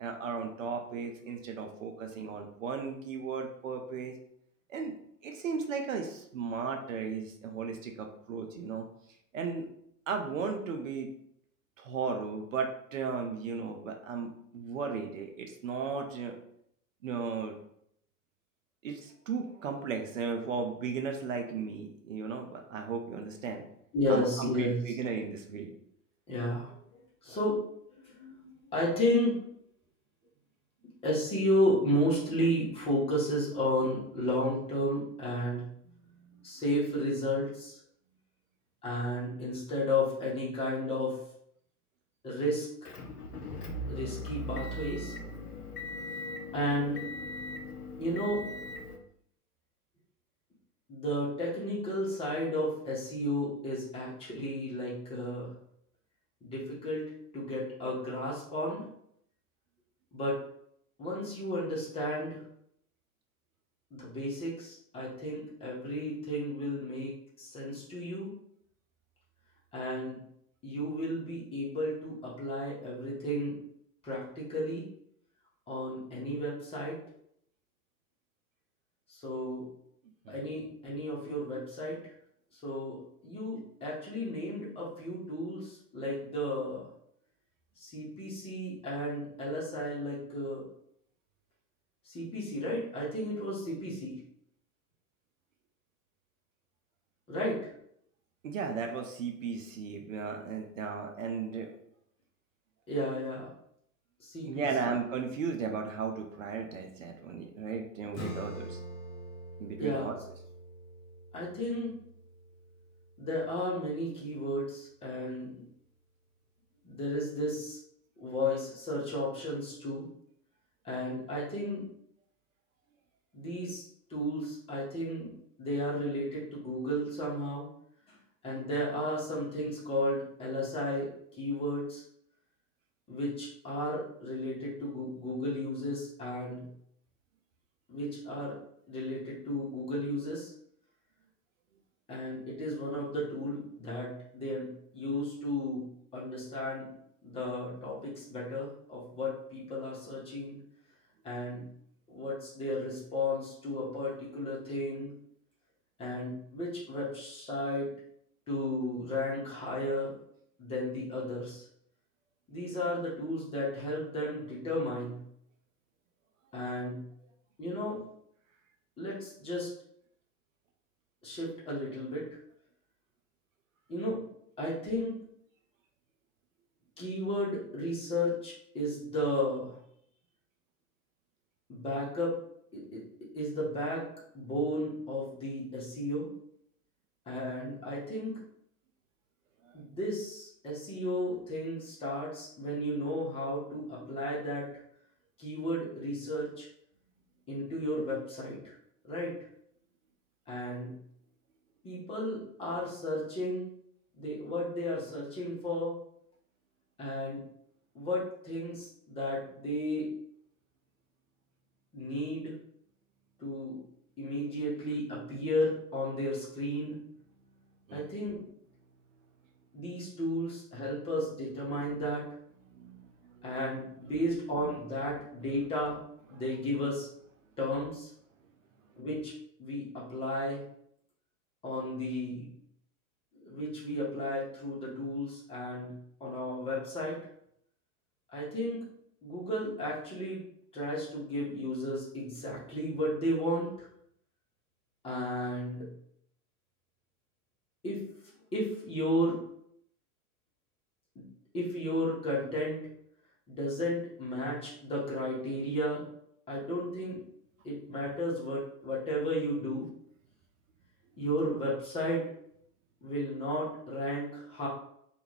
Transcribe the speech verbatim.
uh, around topics instead of focusing on one keyword per page. And it seems like a smarter is a holistic approach, you know. And I want to be thorough, but um, you know, but I'm worried. It's not, uh, no, it's too complex uh, for beginners like me. You know, I hope you understand. I'm a Yes, complete yes, beginner in this field. yeah. So I think S E O mostly focuses on long term and safe results, and instead of any kind of risk risky pathways. And you know, the technical side of S E O is actually like uh, difficult to get a grasp on, but once you understand the basics, I think everything will make sense to you, and you will be able to apply everything practically on any website. So any any of your website. So you actually named a few tools like the C P C and L S I, like uh, C P C, right? I think it was C P C, right? Yeah, that was C P C, uh, and, uh, and uh, Yeah, yeah, yeah, and C P C. I'm confused about how to prioritize that one, right? You know, with others, between Yeah, others. I think there are many keywords, and there is this voice search options too. And I think these tools, I think they are related to Google somehow. And there are some things called L S I keywords, which are related to Goo- Google uses, and which are related to Google uses. And it is one of the tool that they un- use to understand the topics better of what people are searching, and what's their response to a particular thing, and which website to rank higher than the others. These are the tools that help them determine. And you know, let's just shift a little bit. You know, I think keyword research is the backup i- i- is the backbone of the S E O. And I think this S E O thing starts when you know how to apply that keyword research into your website, right? And people are searching, they what they are searching for, and what things that they need to immediately appear on their screen. I think these tools help us determine that, and based on that data they give us terms which we apply on the which we apply through the tools and on our website. I think Google actually tries to give users exactly what they want. And if if your if your content doesn't match the criteria, I don't think it matters what whatever you do, your website will not rank high.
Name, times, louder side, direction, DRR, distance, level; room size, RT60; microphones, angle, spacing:
voice 1, 0.0-4.1 4.7-5.0 5.2-8.9 9.3-9.7 10.1-11.1 11.8-16.4 17.0-17.6 18.8-23.6 24.1-25.7 36.1-36.5 80.2-80.4 98.4-101.7 104.5-108.8 109.6-110.1 189.6-189.8 217.9-218.0 222.7-223.6 224.6-224.8, right 5 dB, 60° right, 3 dB, 0.5 m, -36 dB
voice 2, 23.9-24.8 26.3-27.6 28.0-29.4 31.0-35.7 36.4-37.8 38.8-41.2 42.2-42.7 43.9-45.1 46.5-47.1 48.0-48.4 50.9-55.5 56.4-58.8 60.1-60.4 61.0-62.4 63.9-68.3 69.7-70.2 70.6-73.6 74.0-74.8 75.7-77.0 79.1-79.7 80.3-82.1 82.6-86.9 87.8-90.6 92.0-94.2 97.3-97.7 102.9-103.5 104.2-104.9 109.8-110.2 111.3-111.9 113.2-115.7 116.8-117.8 118.2-120.1 120.8-121.8 123.3-125.3 125.6-127.7 128.4-132.0 133.1-136.7 137.9-138.6 138.9-140.5 142.1-145.9 146.1-146.9 147.2-150.6 151.2-151.6 152.1-155.1 156.0-157.9 158.5-160.2 160.6-161.6 162.5-165.2 166.5-167.0 167.6-168.0 169.0-169.7 171.2-172.2 173.9-174.2 174.6-175.1 177.0-179.8 181.7-182.4 182.7-184.0 184.3-186.3 187.3-188.3 189.7-194.7 195.4-196.7 197.5-198.7 199.0-199.3 200.5-200.9 201.8-203.7 204.1-205.9 207.0-207.4 207.9-210.1 211.9-212.5 213.4-213.8 214.2-217.0 217.9-218.4 219.7-222.3 223.4-226.0 226.3-227.1 227.6-228.1 229.0-229.3 229.6-230.6 231.6-232.5 233.3-235.9 236.2-237.2 238.3-238.8 239.2-240.4 240.7-243.9 245.0-245.9 247.8-248.0 248.5-249.4 251.5-252.8 253.5-256.0 256.5-257.2 257.6-259.9 261.2-262.2 263.0-264.7, left 1 dB, 15° left, -5 dB, 0.6 m, -33 dB
Motor vehicle (road) / Engine, 42.9-49.0, left 1 dB, 90° left, 0.5 m, -39 dB
Acoustic guitar / Strum, 108.1-113.4, equal, 45° left, 0.9 m, -44 dB
2.2 x 2.2 x 3.2 m, 0.70 s
figure-of-eight pair, 90°, 44 cm